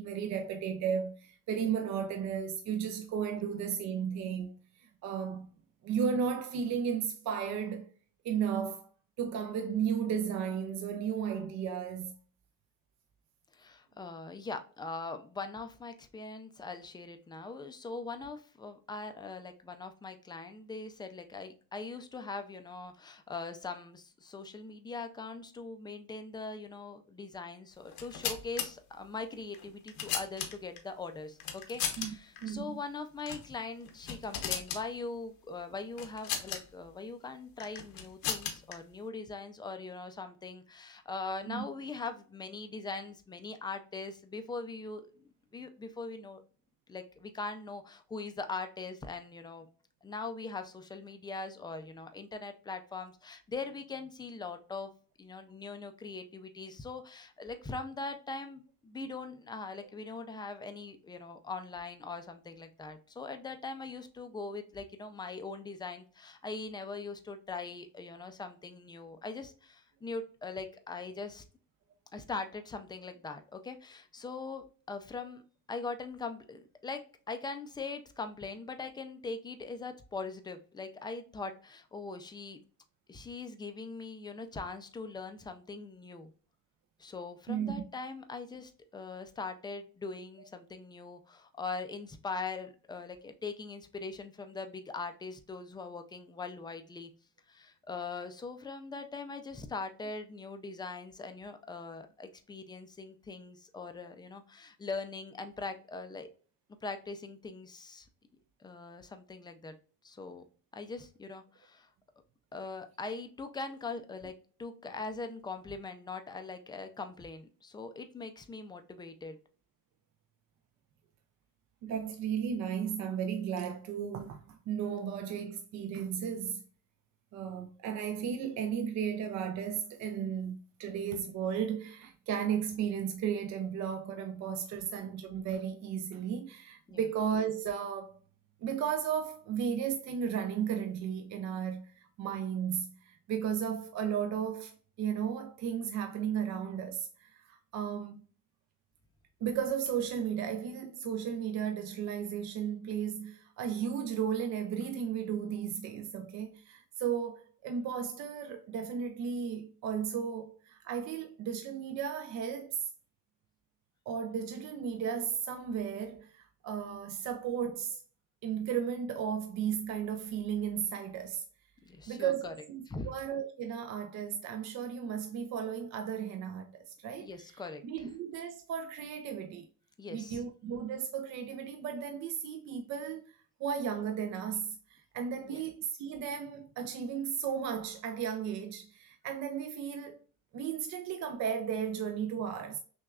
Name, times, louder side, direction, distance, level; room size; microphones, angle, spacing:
voice 1, 0.0-5.5 5.8-7.9 8.2-8.9 9.2-12.2 32.0-32.1 32.4-32.8 41.5-41.6 59.0-59.1 87.5-87.8 90.4-90.5 121.8-126.6 127.3-138.1 138.6-148.2 149.4-162.9 164.1-168.0 168.4-171.4 172.1-177.5 177.8-179.7 180.1-190.2 190.5-192.8, right 8 dB, 50° right, 0.4 m, -34 dB
voice 2, 13.5-45.2 45.5-46.4 46.9-49.7 50.0-54.9 55.2-71.4 72.1-75.4 75.7-82.6 83.1-86.3 87.0-97.1 97.5-106.3 106.8-108.1 108.6-109.7 110.0-110.4 110.7-111.9 112.5-114.3 114.6-119.4 136.9-137.0 171.8-172.5 172.9-173.1 177.2-177.8 180.0-180.4 185.4-185.6, left 3 dB, 15° left, 0.3 m, -41 dB
sound 1, 27.9-28.7 29.5-30.8 31.4-32.1 32.4-32.5 33.2-33.5 33.8-34.8 36.0-36.6 37.6-38.7, left 8 dB, 75° left, 0.9 m, -36 dB
6.1 x 2.3 x 2.3 m
cardioid pair, 145°, 35 cm